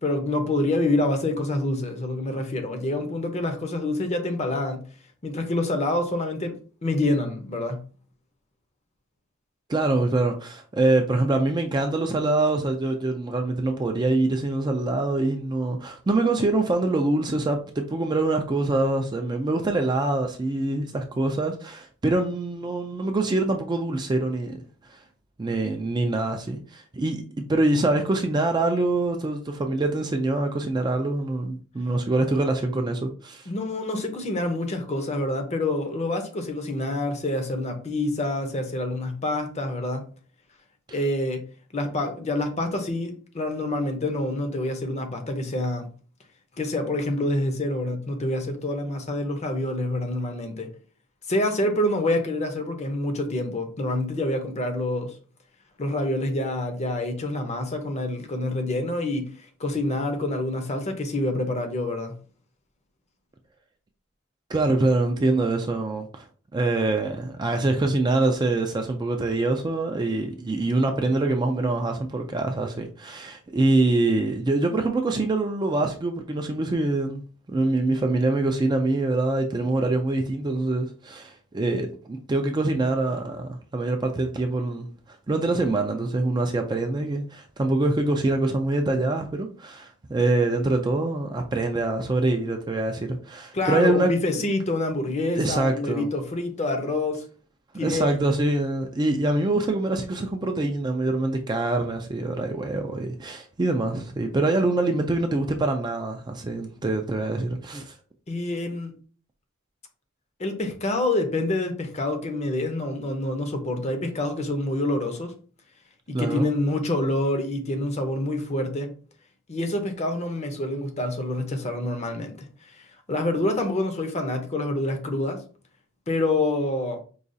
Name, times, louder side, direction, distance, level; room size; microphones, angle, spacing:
voice 1, 0.0-4.8 5.2-7.8 33.5-40.0 40.9-41.4 41.7-45.9 46.6-50.7 51.3-55.2 55.8-62.2 93.5-97.2 97.8-98.1 108.3-109.0 110.4-115.3 116.1-118.9 119.5-122.3 122.6-125.4 126.1-127.0, left 2 dB, 30° left, 0.6 m, -27 dB
voice 2, 9.7-24.6 24.9-25.0 25.4-27.2 27.5-33.5 64.5-66.2 66.5-77.2 77.5-84.9 85.3-94.1 95.4-96.1 97.8-107.9 116.1-116.5, right 2 dB, 20° right, 0.3 m, -24 dB
4.8 x 2.3 x 2.6 m
head